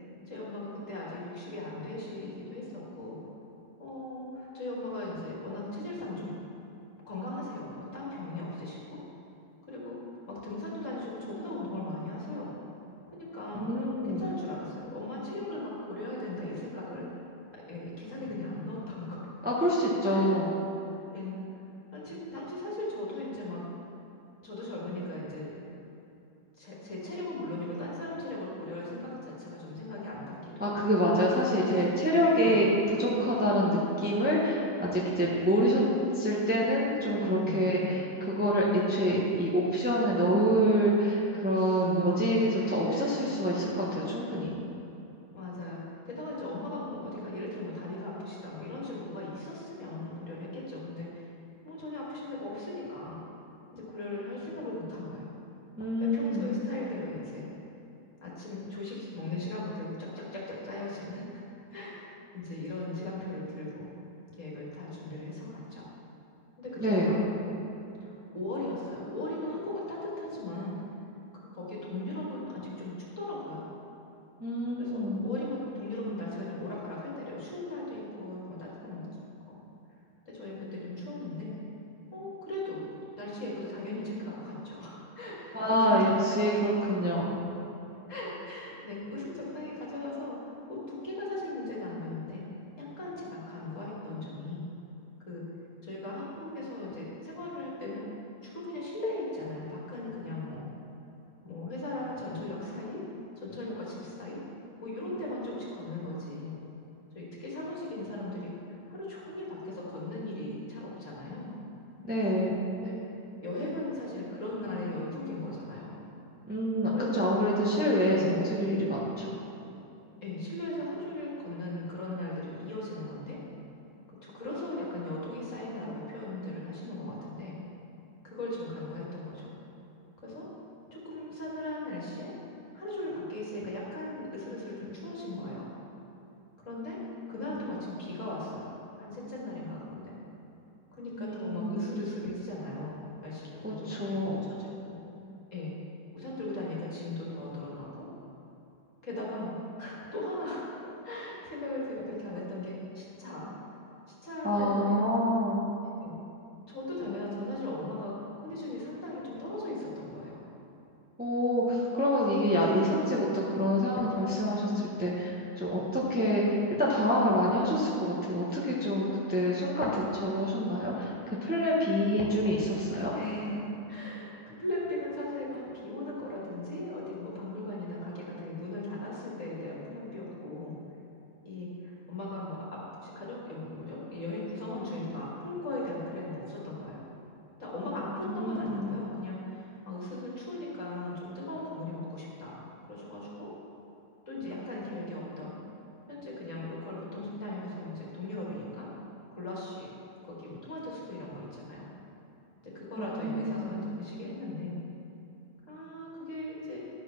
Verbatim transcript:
저희 엄마가 그때 아직 육십이 안 되시기도 했었고 어 저희 엄마가 인제 워낙 체질상 좀 건강하세요. 그 딴 병이 없으시고 그리고 막 등산도 다니시고 저보다 운동을 많이 하세요. 그니까 음. 괜찮을 줄 알았어요. 엄마 체력을 막 고려해야 된다 이 생각을 아 예 계산에 그냥 안 넣었던 거예요. 아 그럴 수 있죠. 예. 당시 당시 사실 저도 인제 막 저도 젊으니까 인제 제 제 체력은 물론이고 딴 사람 체력을 고려할 생각 자체가 좀 생각이 안 났기도 아 그게 하고 맞아요. 사실 이제 체력이 부족하다는 느낌을 아직 이제 모르셨을 때는 좀 그렇게 음. 그거를 애초에 이 옵션에 넣을 그런 여지조차 없었을 수가 있을 것 같아요 충분히. 맞아요. 게다가 인제 엄마가 뭐 어디가 예를 들면 뭐 "다리가 아프시다." 뭐 이런 식으로 뭐가 있었으면 고려를 했겠죠. 근데 뭐 전혀 아프신 데가 없으니까 인제 고려를 할 생각을 못 한 거예요. 그냥 음. 평소의 스타일대로 인제 아침 조식 시 먹는 시간부터 인제 쫙쫙쫙쫙 짜여진 인제 이런 시간표를 들고 계획을 다 준비를 해서 갔죠. 근데 네. 그때가 오 월이었어요. 오 월이면 한국은 따뜻하지만 그 거기 동유럽은 아직 좀 춥더라고요. 그래서 음. 오 월이면 동유럽은 날씨가 좀 오락가락할 때래요. 추운 날도 있고 뭐 따뜻한 날도 좀 있고. 근데 저희는 그때 좀 추웠는데 어 그래도 날씨 예보도 당연히 체크하고 갔죠. 아 역시 의승장구하게. 그렇군요. 네. 의승장구하게 가져가서 옷 두께가 사실 문제가 아니었는데 약간 제가 간과했던 점이 그 저희가 한국에서 인제 생활을 할 때는 주로 그냥 실내에 있잖아요. 밖은 그냥 뭐 뭐 회사랑 전철역 사이, 전철역과 집 사이 뭐 요런 데만 쪼끔씩 걷는 거지. 저희 특히 사무직인 사람들이 하루 종일 밖에서 걷는 일이 잘 없잖아요. 네. 근데 여행은 사실 그런 날의 연속인 거잖아요. 음 그쵸. 그래서 아무래도 실외에서 벗을 일이 많죠. 예. 실내에서 하루 종일 걷는 그런 날들이 이어지는 건데 그쵸. 그래서 약간 "여독이 쌓인다."라고 표현들을 하시는 것 같은데 그걸 좀 간과했던 거죠. 그래서 쪼끔 싸늘한 날씨에 하루 종일 밖에 있으니까 약간 으슬으슬 좀 추워진 거예요. 그런데 그날도 마침 비가 왔어요. 한 셋째 날인가 그런데. 그니까 더 막 음. 으슬으슬해지잖아요. 날씨 좋고 막 기분 그쵸. 좋아지고. 예. 우산 들고 다니니까 짐도 더 늘어나고 게다가 또 하나 생각을 제가 그렇게 안 했던 게 시차. 시차 때문에 아. 네. 저도 당연하지만 사실 엄마가 컨디션이 상당히 좀 떨어져 있었던 거예요. 어 그러면 이게 야 예상치 못한 그런 상황이 발생하셨을 때 좀 어떻게 일단 당황을 많이 하셨을 것 같아요. 어떻게 좀 그때 순간 대처를 하셨나요? 그 플랜 B 중에 있었어요? 그 플랜 B는 사실 막 비 오는 거라든지 어디 뭐 박물관이나 가게가 다 문을 닫았을 때에 대한 플랜 B였고 이 엄마가 뭐 아프시 가족 여 뭐죠? 이 여행 구성원 중에 누가 아픈 거에 대한 플랜은 없었던 거예요. 그러니까 엄마가 아팠던 건 음. 아니고요. 그냥 "아 으슬으슬 추우니까 좀 뜨거운 국물이 먹고 싶다." 그러셔 가지고 또 인제 약간 계획이 없던 현재 그냥 로컬 보통 식당에서 인제 동유럽이니까 굴라쉬 거기 뭐 토마토 수프 이런 거 있잖아요. 이제 그거라도 인제 음. 사서 인제 드시긴 했는데 아 그게 이제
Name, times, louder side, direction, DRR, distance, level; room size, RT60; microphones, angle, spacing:
voice 1, 0.2-3.2 3.8-6.3 7.1-9.0 9.7-10.0 10.3-12.5 13.1-13.7 14.1-17.1 17.7-19.3 20.1-20.3 21.1-21.4 21.9-23.6 24.4-25.5 26.6-31.0 31.4-32.0 32.4-32.6 37.2-38.0 41.6-41.8 42.4-43.1 45.3-51.3 51.6-53.2 53.7-55.4 56.0-57.5 58.2-61.4 61.7-63.9 64.4-65.9 66.6-67.2 68.0-70.8 71.5-73.6 74.8-79.1 79.5-79.6 80.3-81.6 82.1-82.9 83.1-86.6 88.1-92.4 92.8-94.6 95.3-95.4 95.8-98.1 98.4-100.7 101.4-103.1 103.4-104.4 104.8-106.5 107.1-108.5 108.9-111.5 112.8-113.0 113.4-116.0 116.9-117.2 118.1-118.3 120.2-123.4 124.2-127.5 128.2-129.5 130.2-130.5 130.9-132.3 132.7-135.7 136.6-137.0 137.3-140.2 140.9-145.0 145.5-145.7 146.1-148.1 149.0-149.5 149.8-153.5 154.1-155.0 156.0-156.2 156.7-160.4 173.1-180.8 181.4-187.0 187.6-192.6 192.9-193.5 194.3-195.6 196.1-198.9 199.3-199.9 200.2-201.9 202.6-204.8 205.7-206.8, left 2 dB, 50° left, -5 dB, 2.3 m, -38 dB
voice 2, 13.5-14.3 19.4-20.5 30.6-35.8 36.1-44.5 55.8-56.5 66.8-67.2 74.4-75.3 85.5-87.3 112.0-112.6 116.5-119.3 141.2-141.9 143.6-144.5 154.4-155.6 161.2-173.1 188.1-188.9 203.0-203.8, equal, 5° right, -5 dB, 1.0 m, -27 dB
12.5 x 5.0 x 5.9 m, 2.8 s
omnidirectional pair, 1.8 m